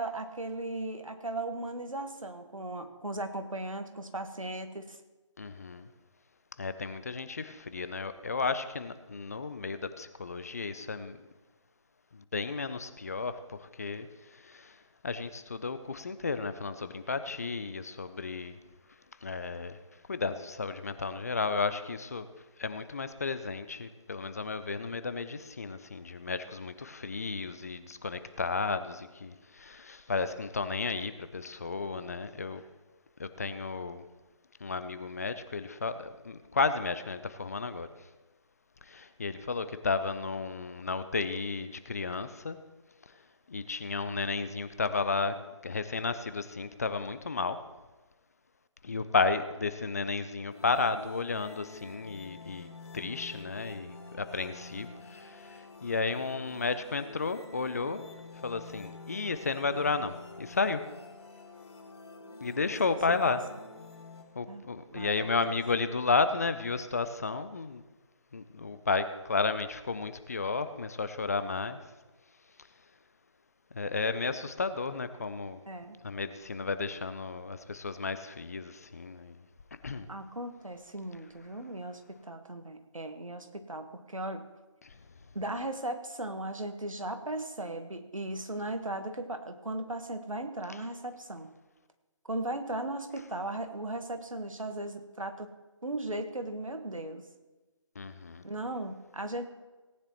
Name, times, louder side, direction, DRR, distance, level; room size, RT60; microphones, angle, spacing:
voice 1, 0.0-5.0 63.2-63.4 64.5-64.6 64.9-65.5 75.7-76.0 80.1-82.0 82.3-84.4 85.3-91.5 92.2-95.5 95.8-97.2 98.4-99.5, right 1 dB, 90° right, 8 dB, 1.4 m, -37 dB
voice 2, 5.4-5.9 6.6-11.2 12.1-18.6 19.2-19.8 20.1-22.3 22.6-32.6 33.2-34.0 34.6-38.1 38.8-42.6 43.1-43.2 43.5-47.6 48.8-52.7 52.9-58.0 58.4-60.8 62.4-63.4 64.3-67.8 68.3-71.8 73.7-75.6 76.0-79.4 79.8-80.1 84.8-85.0 90.7-90.8 98.0-98.4, left 4 dB, 30° left, 12 dB, 0.5 m, -33 dB
Calm Synthesizer C, 50.5-64.2, left 2 dB, 50° left, 2.2 m, -48 dB
18.0 x 9.8 x 3.0 m, 1.2 s
figure-of-eight pair, 155°, 17 cm